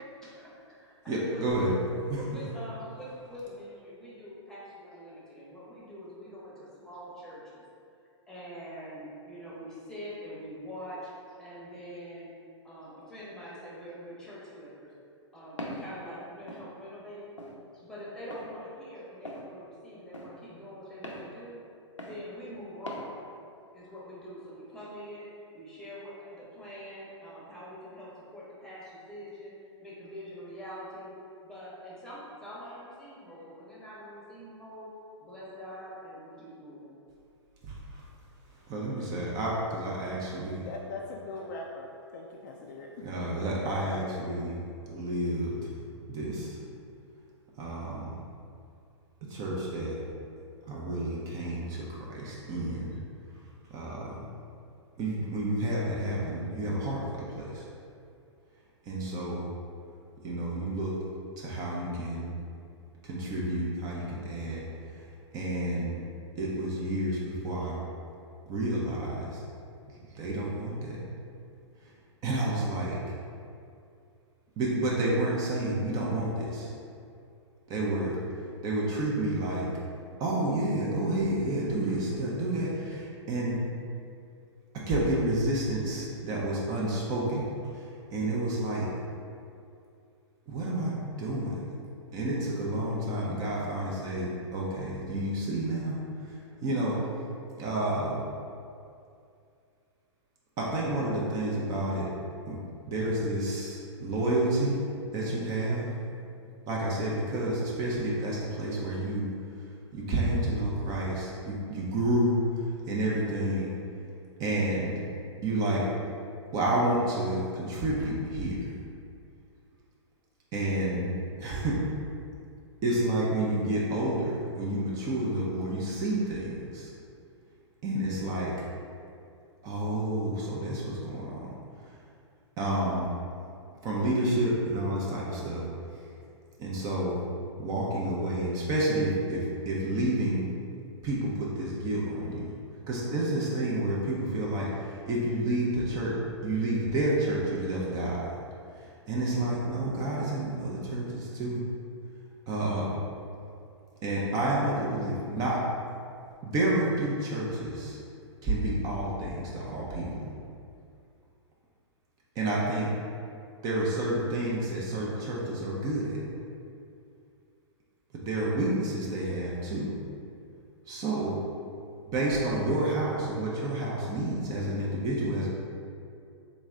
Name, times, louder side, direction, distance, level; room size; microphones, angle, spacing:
voice 1, 0.0-1.7 2.3-7.6 8.3-11.1 11.4-12.3 12.6-14.9 15.3-17.3 17.7-21.6 22.0-23.2 23.7-25.3 25.5-29.5 29.8-31.1 31.4-34.9 35.2-36.9, equal, 5° left, 1.0 m, -44 dB
voice 2, 1.1-1.7 2.1-2.4 37.6-38.0 38.7-40.7 43.0-44.6 44.9-45.7 46.1-46.6 47.6-48.2 49.3-50.0 50.7-53.0 53.7-54.3 55.0-57.7 58.9-59.5 60.2-61.0 61.4-62.4 63.0-65.1 65.3-66.0 66.4-67.8 68.5-69.5 70.1-71.0 71.8-71.9 72.2-73.0 74.6-76.7 77.7-79.7 80.2-83.6 84.7-88.9 90.5-91.7 92.1-97.1 97.6-98.3 100.6-102.1 102.4-102.6 102.9-104.8 105.1-105.9 106.7-109.3 109.6-109.7 109.9-113.7 114.4-115.0 115.4-115.9 116.5-118.7 120.5-121.1 121.4-121.8 122.8-126.9 127.8-128.6 129.6-131.5 131.8-132.0 132.6-133.1 133.8-136.1 136.6-137.2 137.6-140.5 141.0-142.5 142.9-148.3 148.7-151.7 152.5-153.0 154.0-155.6 156.4-158.0 158.4-160.3 162.3-162.9 163.6-166.2 168.1-169.9 170.9-171.4 172.1-175.5, right 1 dB, 25° right, 0.6 m, -30 dB
Walk footsteps, 15.6-15.9 16.5-16.6 17.4-17.6 18.3-18.5 19.2-19.4 20.1-20.3 21.0-21.2 22.0-22.2 22.9-23.0, equal, 90° left, 0.6 m, -39 dB
voice 3, 40.7-42.9, left 2 dB, 40° left, 0.4 m, -40 dB
3.8 x 3.0 x 3.5 m
figure-of-eight pair, 115°, 15 cm